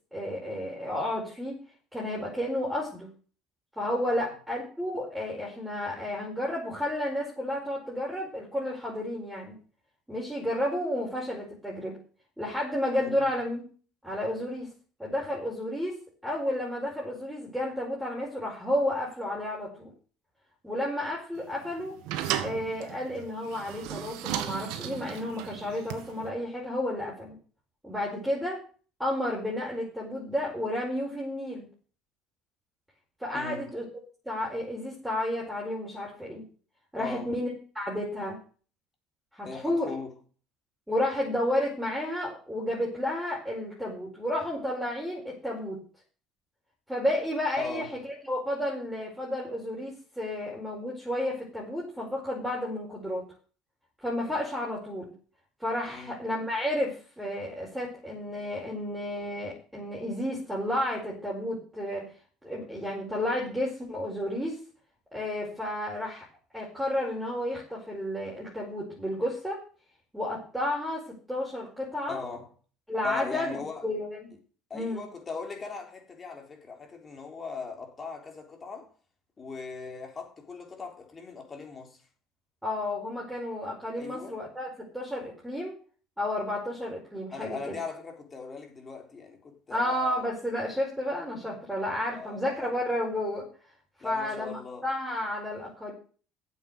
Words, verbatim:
آآ آآ أقعد فيه، كان هيبقى كإنه قصده، فهو لأ، قال له آآ إحنا آآ هنجرّب وخلّى الناس كلّها تقعد تجرّب، ال كل الحاضرين يعني، ماشي، جرّبوا وفشلت التجربة، لحد ما جه الدور على مين؟ على أوزوريس، فدخل أوزوريس، أول لمّا دخل أوزوريس جه التابوت على ماسه، راح هو قافله عليه على طول، ولمّا قفل قفله آآ قال إن هو عليه طلاسم أو ما أعرفش إيه، مع إن هو ما كانش عليه طلاسم ولا أي حاجة، هو اللي قفله، وبعد كده أمر بنقل التابوت ده ورميه في النيل. فقعدت إمم. أوزوريس تع إيزيس تعيّط عليه ومش عارفة إيه، راحت آه. مين اللي ساعدتها؟ هي حتحور، حتحور. وراحت دوّرت معاها وجابت لها التابوت، وراحوا مطلّعين التابوت، فباقي بقى إيه آه. حكاية هو فضل فضل أوزوريس موجود شوية في التابوت، ففقد بعض من قدراته، فما فاقش على طول، فراح إمم. لمّا عرف سات إن إن إن إيزيس طلّعت التابوت يعني طلّعت جسم أوزوريس، آآ فراح قرر إن هو يخطف ال التابوت بالجثة، وقطّعها ستاشر قطعة آه. آه، يعني العدد هو أيوه، إمم. كنت هاقول لِك أنا على الحتّة دي على فكرة، حتّة إن هو قطّعها كذا قطعة، وحَط كل قطعة في إقليم من أقاليم مصر. آه، هُم كانوا أقاليم مصر أيوه. وقتها ستاشر إقليم أو أربعتاشر إقليم أنا حاجة أنا دي كده. على فكرة كنت هاقولها لِك دلوقتي، يعني كنت آه، بس لأ شُفت بقى أنا شاطرة، لأ عارفة، آه. مذاكرة برّه وجوّه، لأ ما شاء فلمّا الله. قطّعها على الأقاليم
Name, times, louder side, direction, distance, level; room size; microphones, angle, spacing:
voice 1, 0.1-1.6 1.9-3.1 3.8-9.6 10.1-12.0 12.4-13.6 14.0-14.7 15.0-16.0 16.2-19.9 20.6-21.9 22.4-27.4 27.8-28.6 29.0-31.7 33.2-33.8 34.2-36.4 36.9-38.4 39.3-39.9 40.9-45.8 46.9-47.9 48.3-53.2 54.0-55.1 55.6-62.1 62.4-64.5 65.1-66.2 66.5-69.6 70.1-72.2 72.9-74.3 74.7-75.0 82.6-85.7 86.2-87.8 89.7-93.5 94.0-95.9, left 1 dB, 5° right, 4.9 m, -31 dB
sound 1, 21.4-26.3, right 11 dB, 75° right, 1.6 m, -35 dB
voice 2, 33.3-33.7 37.0-37.4 39.4-40.1 47.6-48.0 55.8-56.2 72.1-72.5 73.0-73.9 74.7-78.9 79.4-82.0 84.0-84.4 87.3-90.3 92.1-92.7 94.0-94.9, left 5 dB, 25° left, 3.8 m, -39 dB
8.8 x 7.7 x 7.9 m
supercardioid pair, 105°, 0 cm